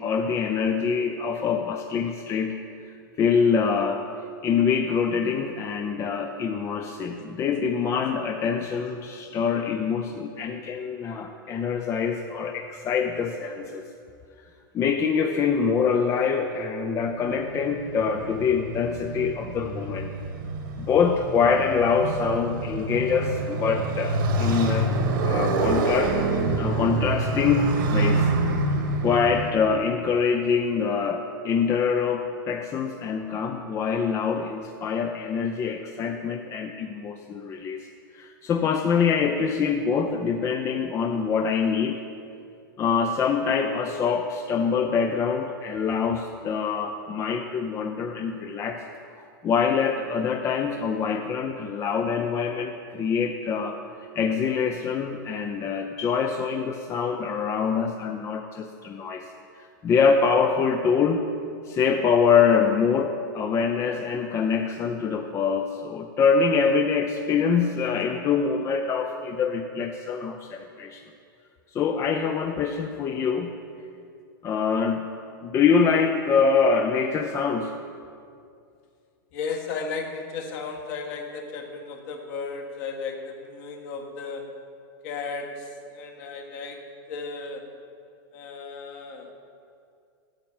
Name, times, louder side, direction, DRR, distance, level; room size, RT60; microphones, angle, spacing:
voice 1, 0.0-4.0 4.4-13.9 14.7-20.1 20.8-24.9 25.2-26.2 26.6-28.3 28.7-28.8 29.0-37.9 38.1-42.0 42.8-48.8 49.2-53.8 54.2-59.3 59.5-61.2 61.6-71.0 71.7-73.5 74.4-75.2 75.4-77.7, left 6 dB, 25° left, 5 dB, 0.5 m, -25 dB
Motorcycle, 17.0-29.5, right 2 dB, 70° right, 1.5 m, -27 dB
voice 2, 79.3-84.5 85.0-87.7 88.3-89.3, left 4 dB, 55° left, 3 dB, 1.7 m, -35 dB
8.9 x 7.9 x 7.3 m, 2.4 s
supercardioid pair, 135°, 11 cm